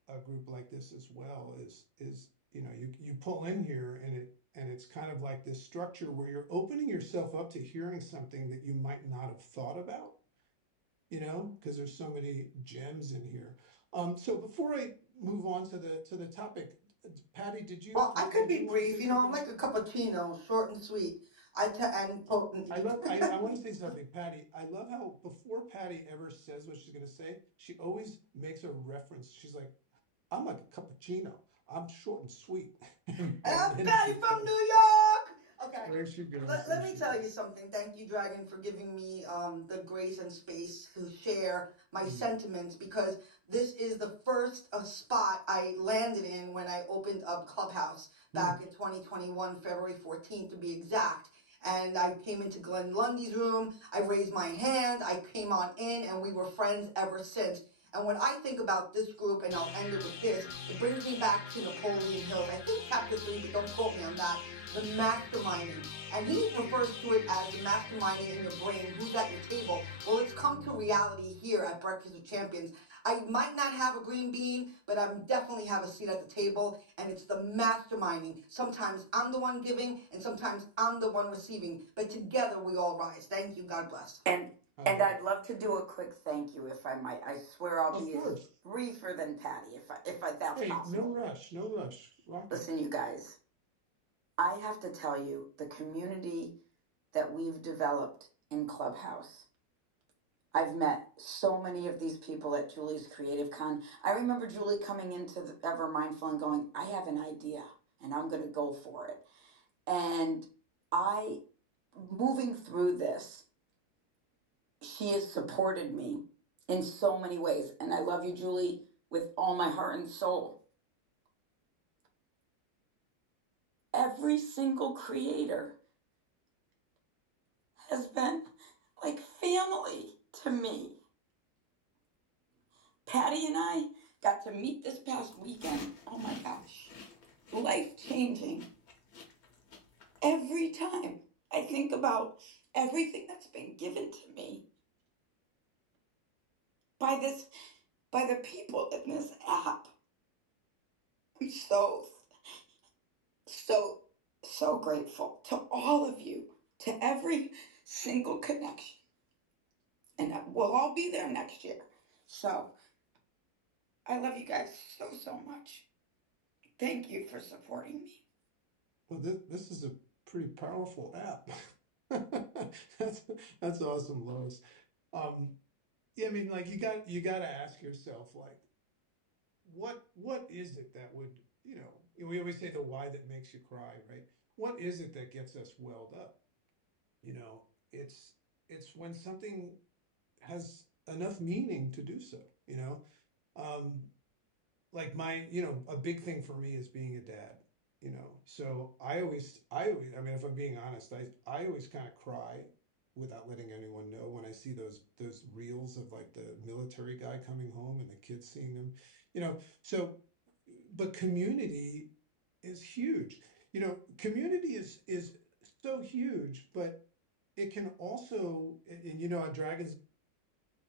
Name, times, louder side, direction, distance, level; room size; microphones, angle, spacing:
voice 1, 0.1-2.3 2.5-4.3 4.5-10.1 11.1-16.7 17.0-19.6 22.7-29.7 30.3-31.4 31.7-34.5 35.8-37.0 42.0-42.3 48.3-48.5 84.8-85.0 87.9-88.5 90.6-92.6 169.1-169.9 170.3-171.7 172.1-174.8 175.1-175.5 176.2-178.6 179.7-184.2 184.6-186.3 187.2-187.6 187.9-188.3 188.7-189.7 190.4-190.8 191.1-193.0 193.6-194.1 194.9-197.6 198.0-202.7 203.2-210.1 210.7-212.0 212.6-215.3 215.6-216.9 217.6-219.9, right 2 dB, 80° right, 1.3 m, -39 dB
voice 2, 17.9-21.2 21.5-22.8 33.4-35.9 36.5-41.6 41.9-43.1 43.5-48.1 48.3-51.2 51.6-57.6 57.9-64.4 64.7-65.8 66.1-76.7 77.0-84.1, right 1 dB, 20° right, 1.0 m, -33 dB
sound 1, 59.5-71.5, left 7 dB, 80° left, 1.2 m, -44 dB
voice 3, 84.9-88.2 88.7-90.8 92.5-93.3 94.4-96.5 97.1-98.1 98.5-99.4 100.5-107.7 108.0-109.2 109.9-110.4 110.9-111.4 111.9-113.4 114.8-116.2 116.7-118.8 119.1-120.5 123.9-125.7 127.8-128.7 129.0-130.9 133.1-133.9 134.2-136.9 137.5-138.6 140.2-141.1 141.5-144.6 147.0-147.7 148.1-149.7 151.4-152.1 152.4-152.6 153.5-153.9 154.4-156.4 156.8-158.9 160.2-161.8 162.3-162.7 164.1-165.8 166.8-168.2, right 5 dB, 50° right, 0.9 m, -34 dB
sound 2, 135.3-140.4, left 4 dB, 60° left, 1.3 m, -49 dB
3.4 x 2.6 x 4.1 m
omnidirectional pair, 2.0 m